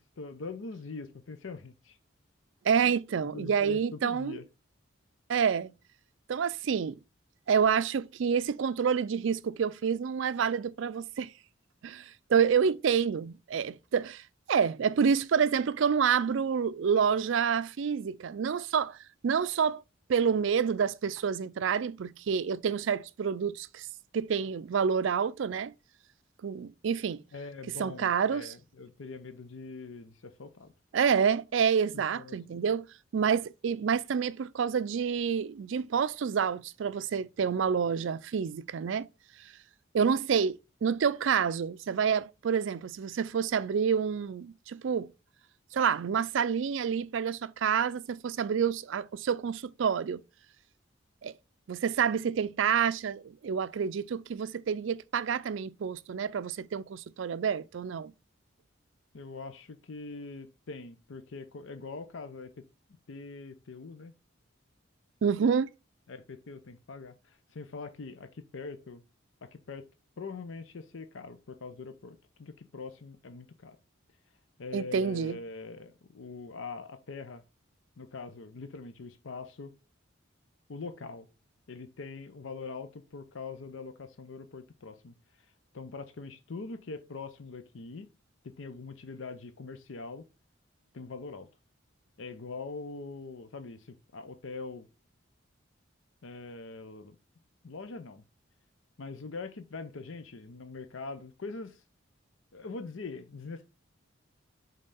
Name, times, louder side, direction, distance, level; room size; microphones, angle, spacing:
voice 1, 0.2-2.0 2.8-2.9 3.3-4.5 27.3-30.7 31.9-32.6 59.1-62.7 63.1-64.1 66.1-69.0 69.4-69.9 70.2-73.8 74.6-77.4 78.0-79.7 80.7-81.3 81.7-85.2 85.7-88.1 88.4-90.3 90.9-91.5 92.2-94.9 96.2-97.2 97.6-98.2 99.0-101.8 102.5-103.6, left 4 dB, 80° left, 0.6 m, -43 dB
voice 2, 2.6-4.4 5.3-5.7 6.3-7.0 7.5-11.3 11.8-19.0 19.2-19.8 20.1-23.9 24.1-25.7 26.4-27.2 27.8-28.5 30.9-32.9 33.1-39.1 39.9-45.1 45.7-50.2 51.2-51.3 51.7-58.1 65.2-65.7 74.7-75.4, right 7 dB, 70° right, 0.4 m, -28 dB
5.5 x 3.7 x 5.4 m
head